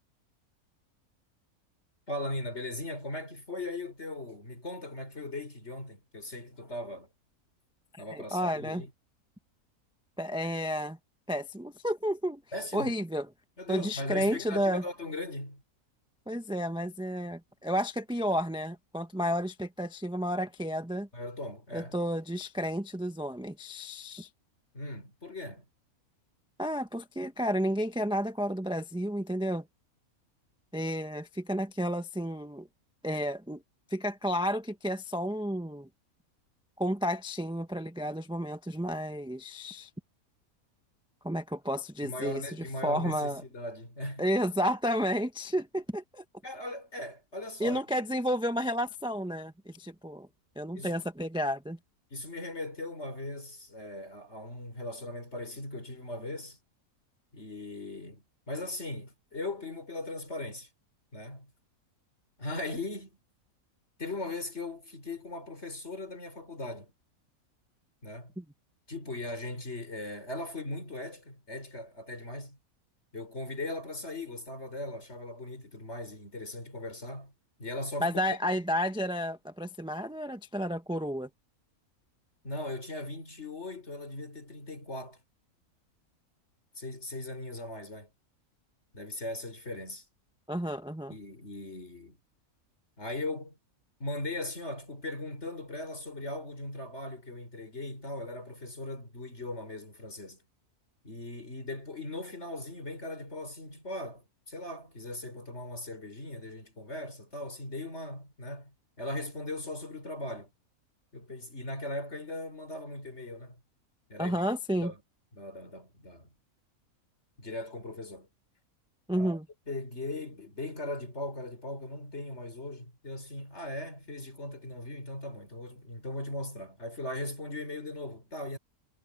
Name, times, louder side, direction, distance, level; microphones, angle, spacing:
voice 1, 2.1-7.1 8.0-8.9 12.5-12.9 13.6-15.6 21.1-22.0 24.7-25.6 42.0-44.2 46.4-47.8 50.7-51.0 52.1-56.6 57.3-60.7 61.1-61.5 62.4-63.1 64.0-66.9 68.0-68.3 68.9-72.6 73.1-77.3 77.6-78.1 82.4-85.2 86.7-88.1 88.9-90.0 91.1-92.2 93.0-93.6 94.0-100.4 101.0-110.5 111.1-113.6 114.1-114.4 114.8-115.0 115.3-116.3 117.4-118.3 119.1-119.4 119.7-128.6, left 2 dB, 50° left, 5.1 m, -39 dB
voice 2, 7.9-8.8 10.2-11.0 11.3-12.4 12.7-13.3 13.7-14.8 16.3-21.1 21.7-24.3 26.6-29.7 30.7-32.7 33.0-33.6 33.9-35.9 36.8-39.9 41.2-43.4 44.2-46.2 47.6-50.3 50.6-51.8 68.4-68.5 78.0-81.3 90.5-91.1 114.2-114.9 119.1-119.4, equal, 5° right, 0.8 m, -31 dB
omnidirectional pair, 1.5 m